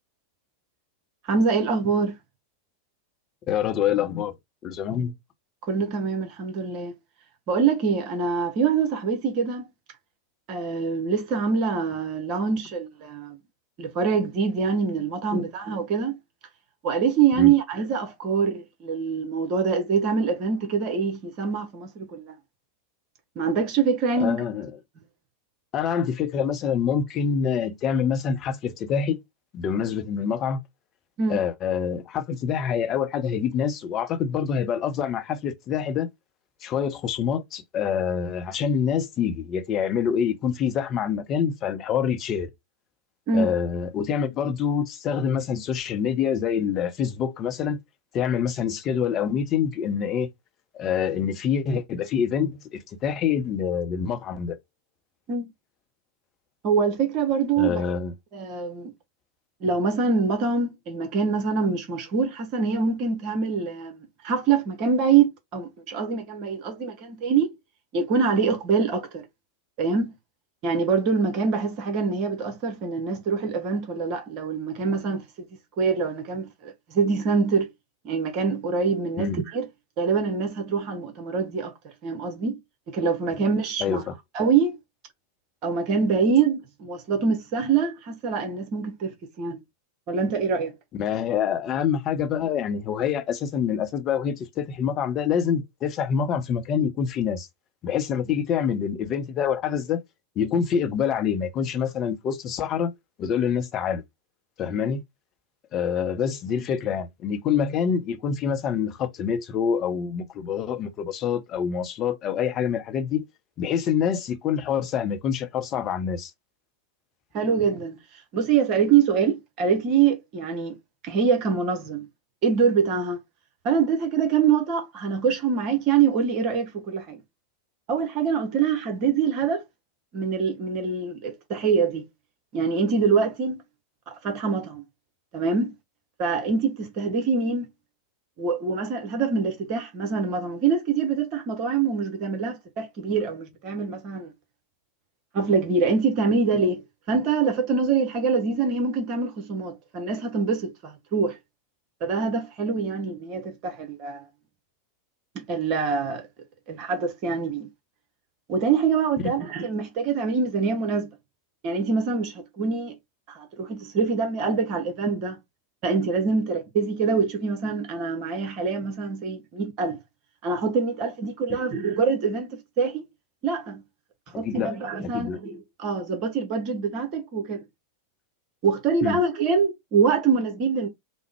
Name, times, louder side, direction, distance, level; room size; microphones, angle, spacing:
voice 1, 1.2-2.2 5.7-6.9 7.5-9.7 10.5-13.4 13.8-16.1 16.8-22.3 23.4-24.4 31.2-31.4 43.3-43.5 55.3-55.5 56.6-57.8 58.3-58.9 59.6-67.5 67.9-69.2 69.8-70.1 70.6-75.5 75.8-77.7 78.0-79.7 80.0-81.7 82.0-82.6 82.9-84.0 84.3-84.8 85.6-89.6 90.1-90.7 117.3-118.0 118.3-120.8 121.0-122.1 122.4-123.2 123.6-127.2 127.9-129.6 130.1-132.0 132.5-133.6 134.1-134.8 135.3-135.8 136.2-137.7 138.4-144.3 145.3-151.4 152.0-154.3 155.3-156.3 156.7-157.7 158.5-161.1 161.6-163.0 163.3-165.4 165.8-170.0 170.4-173.1 173.4-173.8 174.3-177.6 178.6-180.9, right 5 dB, 40° right, 0.9 m, -24 dB
voice 2, 3.5-4.3 4.6-5.1 15.3-15.4 17.4-17.5 24.2-24.7 25.7-29.2 29.5-30.6 31.3-36.1 36.6-42.5 43.3-47.8 48.1-50.3 50.7-54.6 57.6-58.1 79.2-79.4 83.8-84.1 90.9-97.5 97.8-100.0 100.4-102.9 103.2-104.0 104.6-105.0 105.7-113.2 113.6-116.3 159.2-159.3 171.5-171.6 174.4-175.4 179.0-179.2, left 7 dB, 30° left, 0.7 m, -26 dB
3.4 x 2.1 x 3.4 m
figure-of-eight pair, 90°, 0 cm